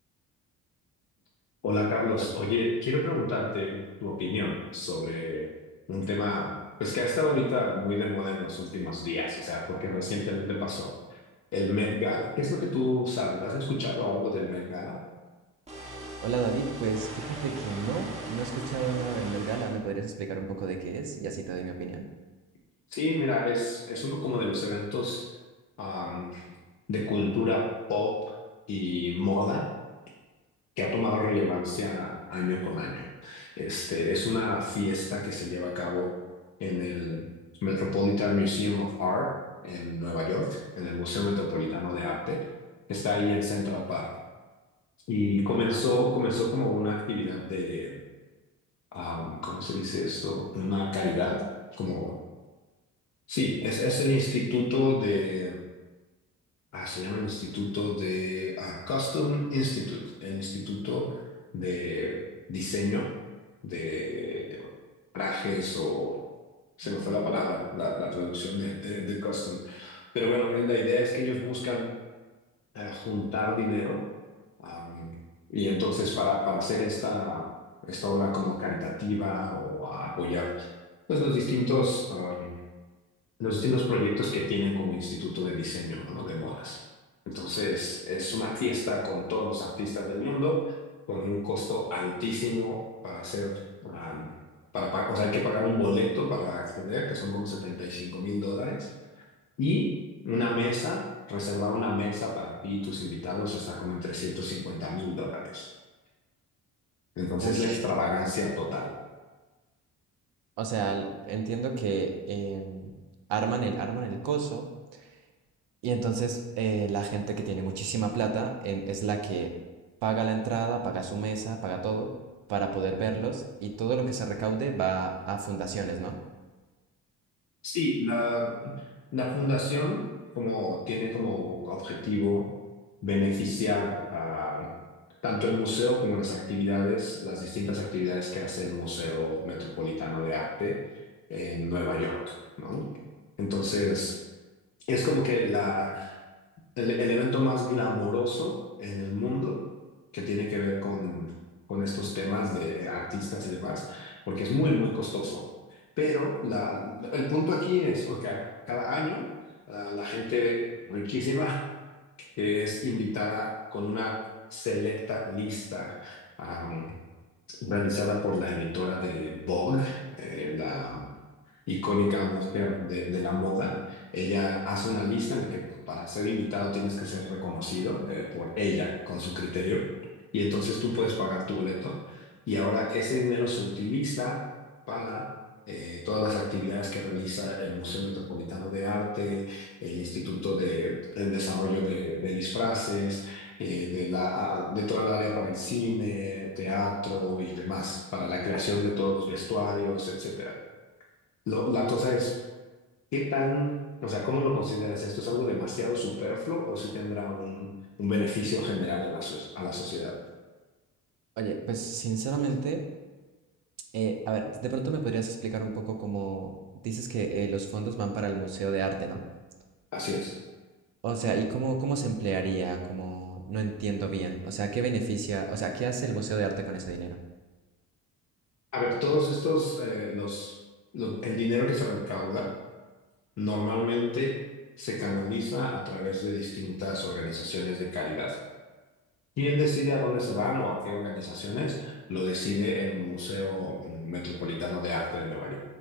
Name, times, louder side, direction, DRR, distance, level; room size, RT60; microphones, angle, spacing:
voice 1, 1.6-5.5 5.9-6.5 6.8-11.2 11.5-15.0 22.9-25.3 25.8-26.4 26.9-28.4 28.7-29.7 30.8-36.1 36.6-37.2 37.6-39.3 39.6-42.4 42.9-44.1 45.1-48.0 48.9-51.4 51.7-52.1 53.3-55.6 56.7-61.2 61.5-62.2 62.5-63.1 63.6-64.7 65.1-66.2 66.8-71.9 72.7-74.0 74.6-75.1 75.5-77.5 77.8-80.7 81.1-82.5 83.4-86.8 87.3-90.7 91.1-94.3 94.7-98.9 99.6-99.9 100.2-105.7 107.2-108.9 127.6-130.0 130.4-132.5 133.0-134.7 135.2-140.8 141.3-142.9 143.4-144.2 144.9-146.2 146.8-149.6 150.1-151.3 151.7-155.5 155.7-159.2 159.7-161.6 162.4-164.1 164.5-166.9 167.6-171.0 171.7-179.8 180.3-184.4 184.9-185.3 185.7-200.5 201.5-202.3 203.1-203.7 204.0-207.7 208.0-210.1 219.9-220.4 228.7-230.5 230.9-232.5 233.4-234.3 234.8-238.4 239.4-245.6, left 2 dB, 40° left, -3 dB, 0.5 m, -29 dB
sound 1, 15.7-19.8, right 1 dB, 15° right, 0.7 m, -40 dB
voice 2, 16.2-22.1 45.7-45.9 66.8-67.3 107.4-107.8 110.6-112.9 113.3-114.7 115.0-115.1 115.8-119.5 120.0-122.1 122.5-126.2 211.4-212.8 213.9-216.5 216.8-219.2 221.0-227.2, right 5 dB, 65° right, 5 dB, 0.5 m, -30 dB
3.3 x 2.1 x 3.2 m, 1.2 s
hypercardioid pair, 45°, 44 cm